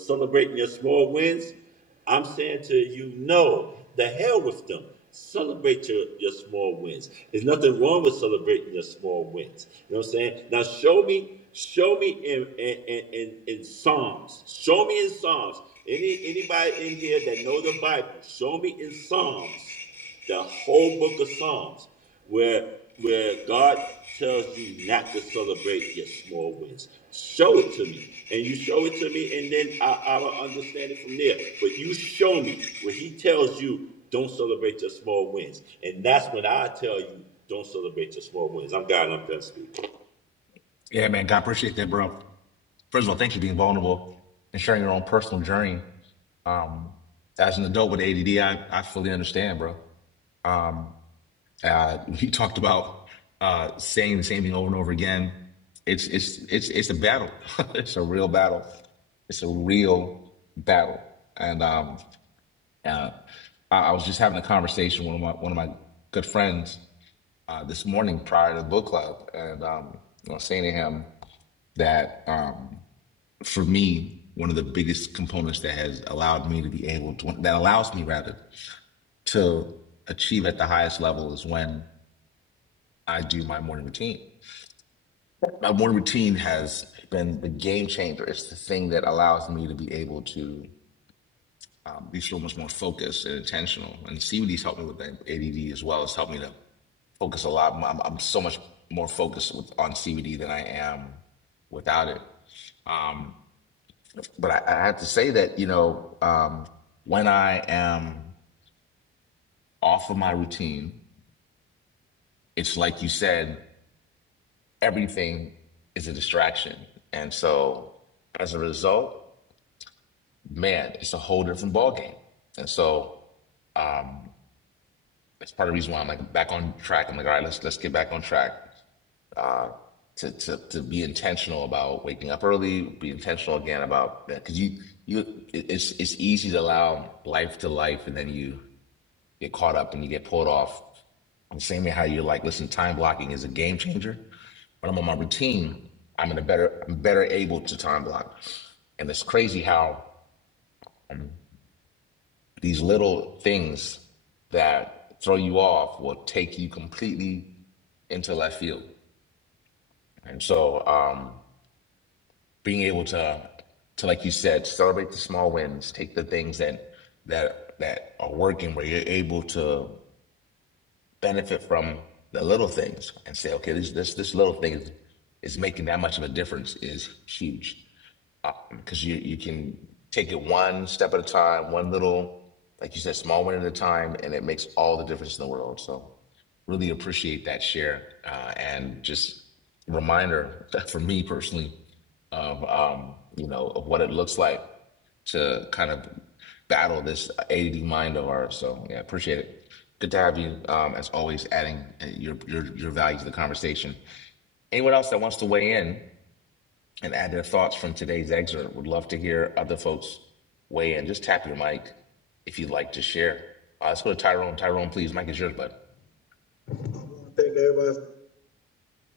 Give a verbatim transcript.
celebrating your small wins, I'm saying to you, no, the hell with them. Celebrate your, your small wins. There's nothing wrong with celebrating your small wins. You know what I'm saying? Now show me, show me in in, in, in, in Psalms. Show me in Psalms. Any anybody in here that know the Bible, show me in Psalms, the whole book of Psalms, where where God tells you not to celebrate your small wins. Show it to me. And you show it to me, and then I, I will understand it from there. But you show me where he tells you don't celebrate your small wins. And that's when I tell you don't celebrate your small wins. I'm God and I'm done speaking. Yeah, man, God, appreciate that, bro. First of all, thank you for being vulnerable and sharing your own personal journey. Um, as an adult with A D D, I, I fully understand, bro. Um, uh, you talked about uh, saying the same thing over and over again. It's it's it's it's a battle. It's a real battle. It's a real battle. And um, uh, I, I was just having a conversation with one of my one of my good friends uh, this morning prior to the book club, and um, I was saying to him that um, for me, one of the biggest components that has allowed me to be able to that allows me rather to achieve at the highest level is when I do my morning routine. My morning routine has been the game changer. It's the thing that allows me to be able to um, be so much more focused and intentional. And C B D's helped me with that. A D D as well. It's helped me to focus a lot. I'm, I'm so much more focused with, on C B D than I am without it. Um, but I, I have to say that, you know, um, when I am off of my routine, it's like you said, everything is a distraction. And so as a result, man, it's a whole different ballgame. And so um, that's part of the reason why I'm like back on track. I'm like, all right, let's let's get back on track uh, to, to to be intentional about waking up early, be intentional again about that. Because you you it's it's easy to allow life to life, and then you get caught up and you get pulled off. The same way how you're like, listen, time blocking is a game changer. When I'm on my routine, I'm in a better, I'm better able to time block. And it's crazy how um, these little things that throw you off will take you completely into left field. And so um, being able to, to, like you said, celebrate the small wins, take the things that that that are working where you're able to benefit from the little things and say, okay, this this this little thing is, is making that much of a difference is huge. Because um, you you can take it one step at a time, one little, like you said, small win at a time, and it makes all the difference in the world. So really appreciate that share. Uh, and just a reminder for me personally of, um, you know, of what it looks like to kind of battle this A D D mind of ours. So yeah, appreciate it. Good to have you, um, as always, adding your, your your value to the conversation. Anyone else that wants to weigh in and add their thoughts from today's excerpt, would love to hear other folks weigh in. Just tap your mic if you'd like to share. Uh, let's go to Tyrone. Tyrone, please, mic is yours, bud. I think everybody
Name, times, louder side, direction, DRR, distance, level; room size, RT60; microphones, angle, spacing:
voice 1, 0.0-1.5 2.1-3.7 3.9-4.8 5.1-9.5 9.9-11.2 11.5-15.5 15.9-19.8 20.3-21.7 22.3-22.6 23.0-23.8 24.1-26.8 27.1-28.0 28.3-31.4 31.6-32.6 32.8-33.8 34.1-35.5 35.8-37.2 37.5-39.9, right 5 dB, 40° right, 6 dB, 3.1 m, -25 dB
sound 1, 15.4-15.5 15.7-17.8 18.9-21.5 22.9-26.3 27.2-33.0, left 1 dB, 10° left, 5.4 m, -38 dB
voice 2, 40.9-42.1 42.9-44.0 44.5-45.8 46.4-46.9 47.4-49.8 50.4-50.9 51.6-55.3 55.9-58.8 59.3-60.1 60.7-61.0 61.4-62.0 62.8-65.7 66.1-66.8 67.5-69.9 70.3-71.0 71.8-72.8 73.4-74.1 74.4-78.8 79.3-79.6 80.1-81.8 83.1-84.2 84.4-84.6 85.4-90.7 91.8-96.5 97.2-98.6 98.9-101.2 101.7-102.2 102.5-103.3 104.2-106.7 107.1-108.3 109.8-110.9 112.6-113.6 114.8-115.5 115.9-116.8 117.1-117.8 118.4-119.1 120.4-122.1 122.6-123.1 123.7-124.2 125.4-128.5 129.4-129.7 130.2-135.2 135.5-138.6 139.4-140.8 141.5-145.8 146.2-148.7 149.0-150.0 151.1-151.3 152.6-154.0 154.5-154.8 155.2-157.4 158.1-158.8 160.2-161.3 162.6-163.5 164.0-167.5 167.8-169.9 171.2-172.0 172.3-174.9 175.4-177.7 178.4-179.7 180.1-182.3 182.8-186.0 186.7-189.3 189.9-191.7 192.3-194.6 195.3-196.0 196.4-199.4 199.7-204.3 204.7-206.0 207.0-210.2 210.7-211.8 212.5-213.4 213.8-215.7, left 9 dB, 60° left, 8 dB, 1.7 m, -26 dB
voice 3, 216.7-218.0, left 8 dB, 80° left, 10 dB, 4.3 m, -24 dB
30.0 x 21.0 x 6.6 m, 0.79 s
cardioid pair, 100°, 21 cm